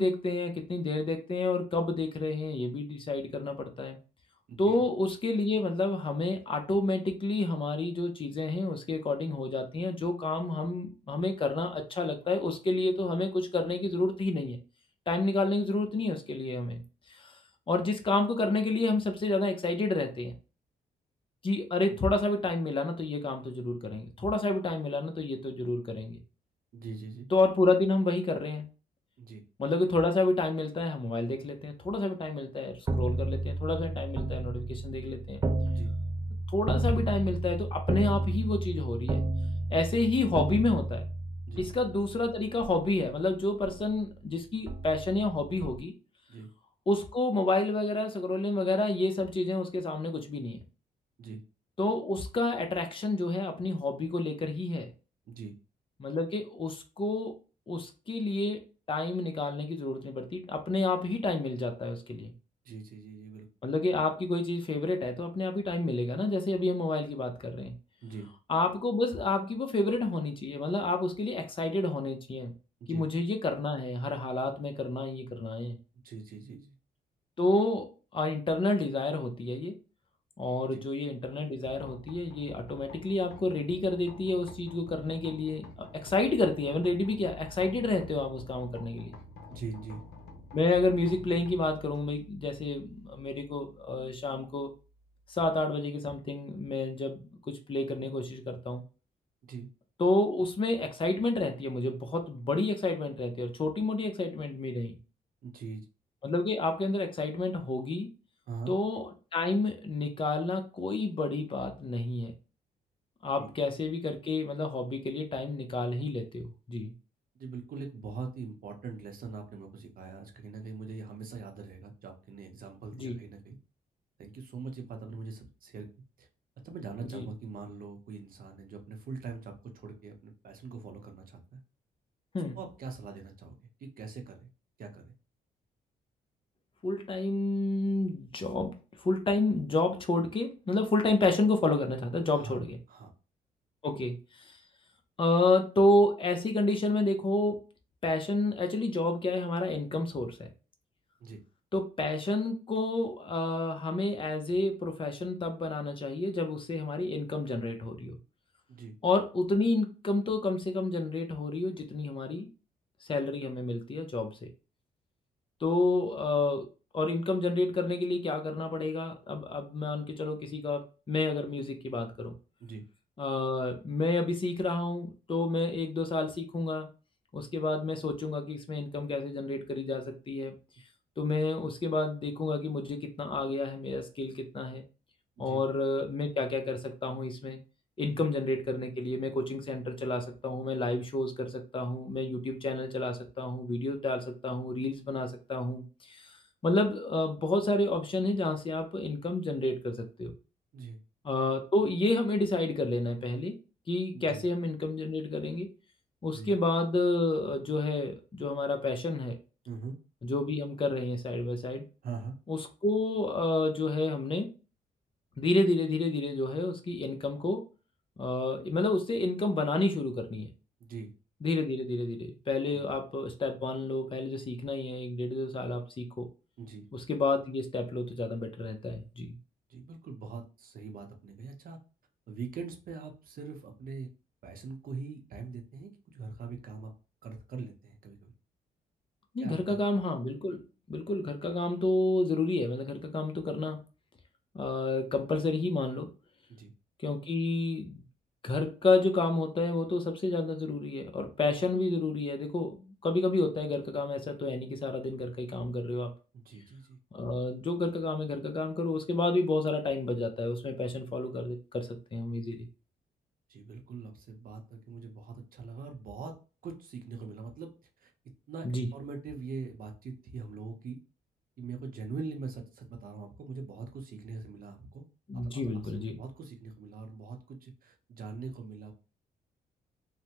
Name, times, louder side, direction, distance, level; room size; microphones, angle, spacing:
voice 1, 0.0-4.0 4.6-14.6 15.1-16.8 17.1-17.3 17.7-20.3 21.4-26.2 27.3-28.7 29.6-35.4 36.5-39.2 39.7-41.0 41.6-45.9 46.9-50.6 51.8-54.9 56.0-57.3 57.7-58.6 58.9-62.3 63.6-67.7 68.5-72.5 72.9-75.8 77.4-79.8 80.4-85.7 86.0-89.1 90.5-94.7 95.3-98.8 100.0-105.0 106.2-108.1 108.7-112.3 113.2-116.9 122.9-123.2 127.1-127.2 132.3-132.6 136.8-142.8 143.8-144.5 145.2-147.6 148.0-150.5 151.7-158.2 159.0-162.5 163.1-164.5 165.6-166.7 166.9-172.3 173.2-176.9 177.3-180.5 181.2-184.8 185.4-187.6 188.0-196.4 196.6-200.3 201.2-203.5 203.9-205.7 206.2-209.4 210.2-211.8 212.5-214.5 215.4-217.6 218.2-220.5 221.4-226.3 226.9-229.4 239.3-240.6 240.9-243.8 244.5-246.1 247.0-248.0 248.4-256.1 257.1-262.7 268.6-268.9 275.3-276.2, left 2 dB, 30° left, 0.6 m, -30 dB
voice 2, 4.5-4.8 21.9-22.0 26.7-27.3 29.2-29.4 35.7-35.9 41.5-41.7 46.3-46.5 51.2-51.4 55.3-55.6 62.6-63.5 68.0-68.3 72.8-73.1 76.0-76.7 80.7-80.8 89.5-90.0 99.4-99.7 105.4-105.9 108.5-108.8 113.4-113.5 117.4-123.6 124.2-125.9 126.2-126.3 126.6-131.6 132.5-134.5 134.8-135.1 142.3-143.1 151.2-151.4 158.7-159.0 172.6-172.8 185.4-185.6 188.0-188.2 200.7-201.0 204.1-204.5 206.3-206.5 209.7-210.0 212.0-212.4 220.8-221.1 222.7-222.8 226.6-226.9 229.7-231.8 232.3-234.1 234.4-236.9 237.2-238.3 239.4-239.8 246.5-246.7 251.5-251.6 256.3-257.0 263.5-266.3 266.6-267.7 268.0-268.1 268.5-271.0 271.6-275.0 275.3-278.9, right 4 dB, 60° right, 0.7 m, -42 dB
Galvansied gong, 32.9-44.2 44.7-45.8, right 2 dB, 20° right, 0.3 m, -33 dB
sound 1, 81.6-95.5, left 3 dB, 85° left, 0.6 m, -49 dB
3.2 x 2.1 x 2.9 m
cardioid pair, 105°, 16 cm